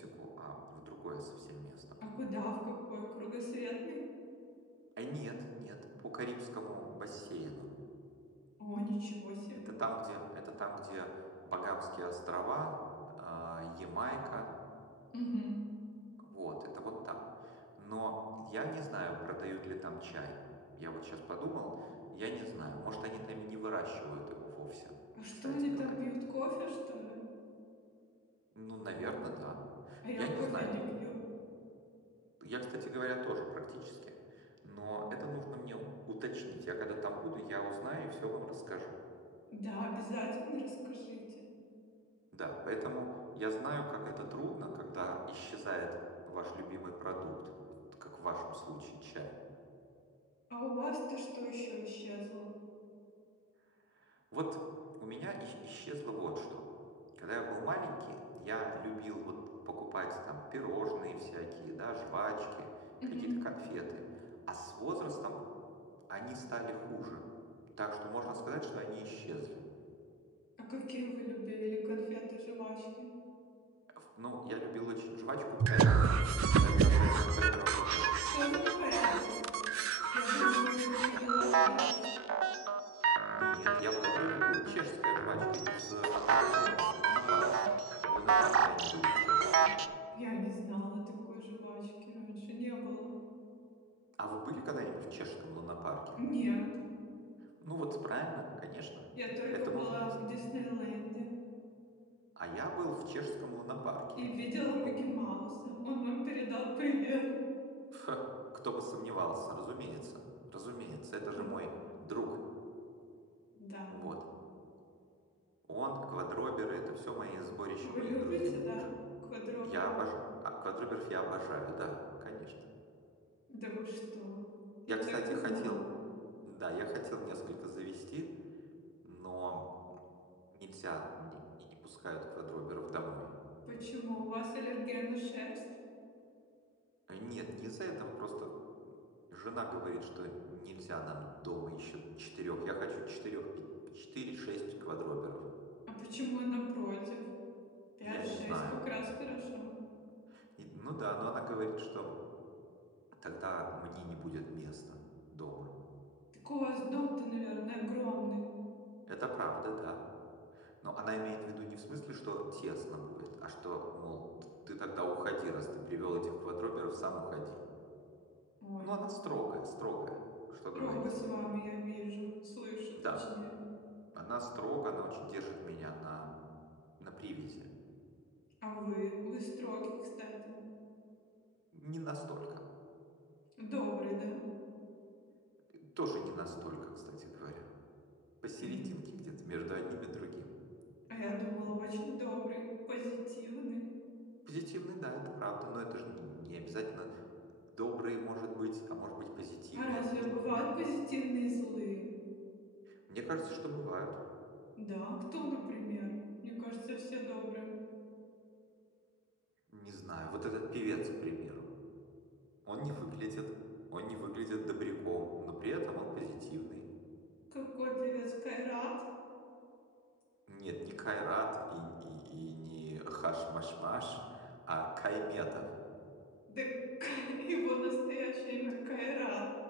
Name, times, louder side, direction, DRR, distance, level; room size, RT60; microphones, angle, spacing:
voice 1, 0.0-1.8 5.0-7.7 9.7-11.1 11.5-12.8 13.2-14.5 16.3-17.2 17.5-20.3 20.8-24.8 25.4-25.9 28.6-29.6 29.9-30.8 32.4-34.0 34.3-38.9 42.3-43.1 43.4-45.9 46.3-47.4 48.0-49.3 54.3-54.5 55.0-56.6 57.2-59.3 59.7-62.7 63.4-65.4 66.1-67.2 67.8-69.6 74.0-76.1 76.6-78.0 83.3-87.5 88.1-89.7 94.2-96.0 97.6-99.0 99.5-100.0 102.4-104.2 104.8-104.9 107.9-108.2 108.6-110.1 110.5-111.7 112.0-112.4 113.9-114.2 115.7-118.7 119.6-120.2 120.6-122.5 124.9-125.8 126.4-128.3 129.0-129.6 130.5-131.4 131.8-133.3 137.1-138.5 139.3-143.5 143.9-145.4 148.0-148.8 150.3-152.1 153.2-155.0 155.3-155.7 159.1-160.0 160.5-164.2 164.7-167.6 168.8-170.2 170.5-171.1 173.0-173.2 174.1-176.3 177.0-177.7 181.7-182.6 186.0-187.7 188.4-190.5 194.5-197.2 197.8-200.5 203.1-204.1 209.7-211.6 212.7-213.4 213.9-216.8 220.5-225.7, right 2 dB, 60° right, 3 dB, 1.0 m, -41 dB
voice 2, 2.0-4.0 8.6-9.8 15.1-15.5 25.1-27.2 30.0-31.2 39.5-41.4 50.5-52.5 63.0-63.3 70.7-73.1 78.3-79.3 80.1-82.0 90.1-93.1 96.2-96.7 99.2-101.3 104.2-107.2 111.4-111.5 113.5-114.0 117.8-118.9 119.3-120.0 123.5-124.4 124.9-125.2 125.4-125.9 133.7-135.6 145.9-147.2 148.0-149.7 156.4-158.5 168.6-168.9 170.7-173.6 178.6-179.9 180.2-180.6 183.6-184.4 188.6-188.8 191.1-193.8 199.7-202.1 204.8-206.1 206.4-207.7 217.5-218.9 226.5-226.7 227.0-229.4, equal, 45° left, -4 dB, 2.4 m, -39 dB
sound 1, 75.6-89.9, right 6 dB, 80° right, 0.4 m, -30 dB
12.5 x 7.8 x 3.5 m, 2.5 s
head